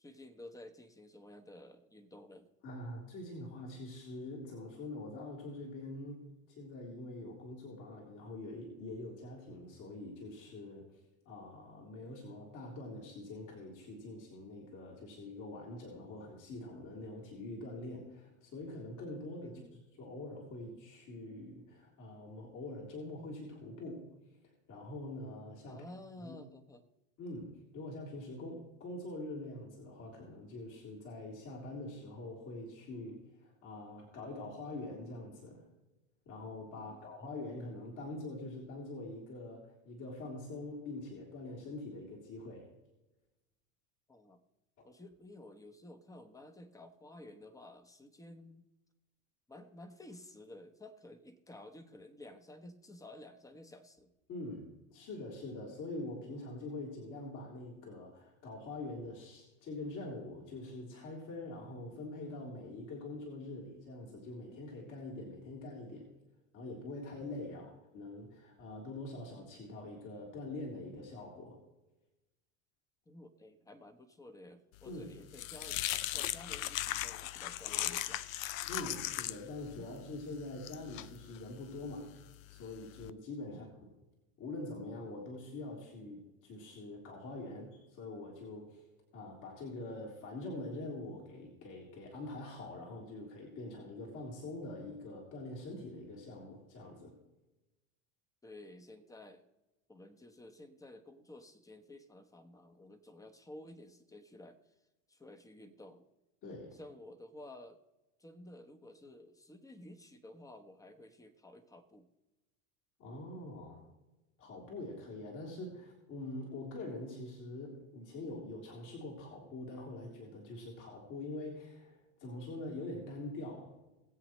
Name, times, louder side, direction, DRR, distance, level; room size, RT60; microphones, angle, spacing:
voice 1, 0.0-2.5 19.4-19.8 25.7-26.8 36.7-37.3 44.1-44.4 44.8-48.6 49.5-54.1 67.4-67.6 73.1-78.2 79.7-79.9 83.5-83.7 98.4-99.5 99.9-104.6 105.1-106.1 106.7-107.8 108.2-112.1, left 1 dB, 10° left, 9 dB, 1.1 m, -53 dB
voice 2, 2.6-10.8 11.2-24.0 24.7-25.8 26.2-26.4 27.2-35.6 36.2-42.7 54.3-66.1 66.5-71.6 74.8-75.2 78.7-82.1 82.5-83.7 84.4-88.8 89.1-97.1 106.4-106.7 113.0-113.8 114.4-123.7, left 2 dB, 50° left, -2 dB, 3.6 m, -44 dB
sound 1, 74.8-83.1, left 14 dB, 90° left, 0.6 m, -39 dB
21.5 x 8.0 x 3.1 m, 1.0 s
supercardioid pair, 110°, 39 cm